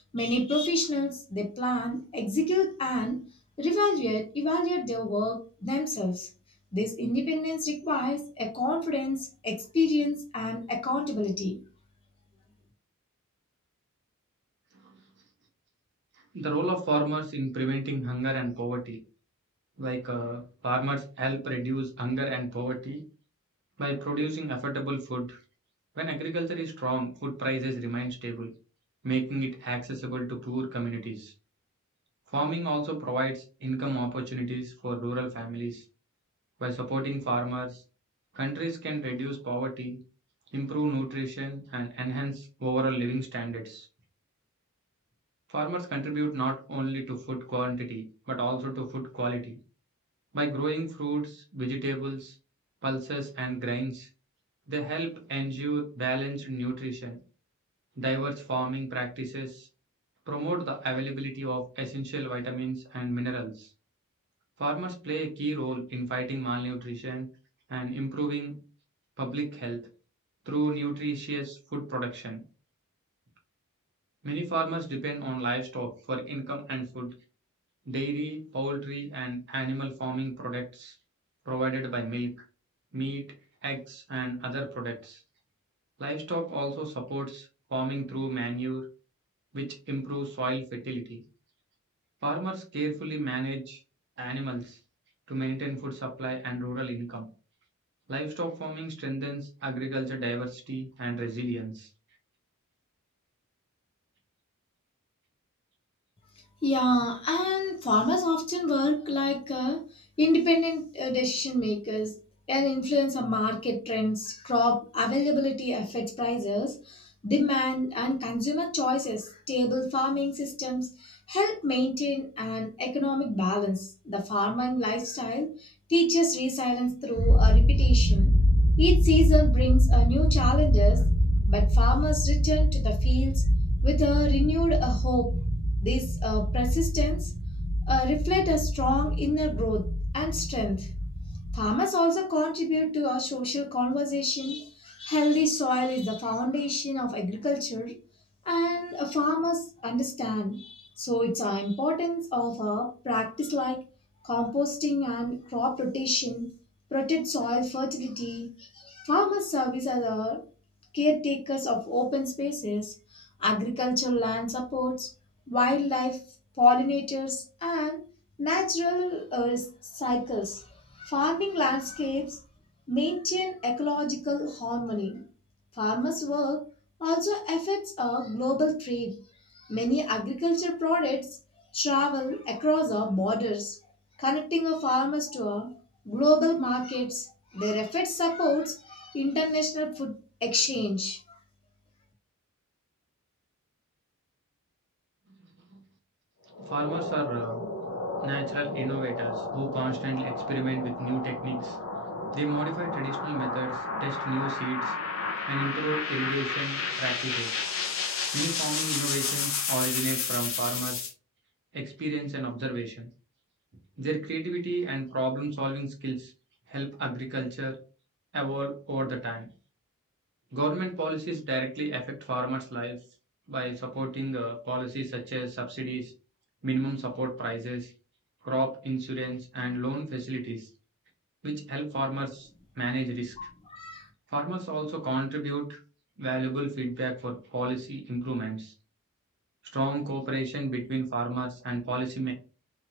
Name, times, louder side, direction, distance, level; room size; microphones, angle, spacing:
voice 1, 0.1-3.2 3.6-6.3 6.7-11.6 106.6-109.8 110.2-112.1 112.5-128.3 128.8-131.0 131.5-133.3 133.8-135.3 135.8-137.3 137.9-139.9 140.1-140.9 141.5-148.0 148.5-153.8 154.2-156.5 156.9-160.4 160.9-165.1 165.5-166.2 166.6-168.0 168.4-169.7 169.9-170.6 171.0-172.4 172.9-175.2 175.8-176.6 177.0-179.1 179.6-181.3 181.7-183.8 184.2-185.7 186.1-187.3 187.5-190.1 190.4-191.2 233.4-233.5 233.7-234.0, left 1 dB, 25° left, 0.5 m, -27 dB
voice 2, 16.3-19.0 19.8-23.0 23.8-25.4 25.9-28.5 29.0-31.3 32.3-35.8 36.6-37.8 38.3-40.0 40.5-43.9 45.5-49.6 50.3-52.3 52.8-54.1 54.7-57.2 58.0-59.7 60.3-63.7 64.6-67.3 67.7-68.6 69.2-69.8 70.5-72.4 74.2-77.1 77.9-80.9 81.5-82.3 82.9-83.3 83.6-85.2 86.0-88.9 89.5-91.2 92.2-93.8 94.2-94.8 95.3-97.2 98.1-101.9 195.4-195.8 196.7-197.6 198.2-201.8 202.3-204.9 205.5-207.6 208.3-211.1 211.7-213.1 214.0-216.3 216.7-217.8 218.3-219.5 220.5-223.0 223.5-226.1 226.6-227.9 228.4-230.7 231.4-232.5 232.8-233.3 234.3-235.8 236.2-238.7 239.7-242.3, right 2 dB, 50° right, 0.7 m, -32 dB
sound 1, 127.2-141.7, equal, 25° right, 0.4 m, -23 dB
sound 2, 196.5-211.1, left 4 dB, 60° left, 0.6 m, -32 dB
2.9 x 2.7 x 2.6 m
head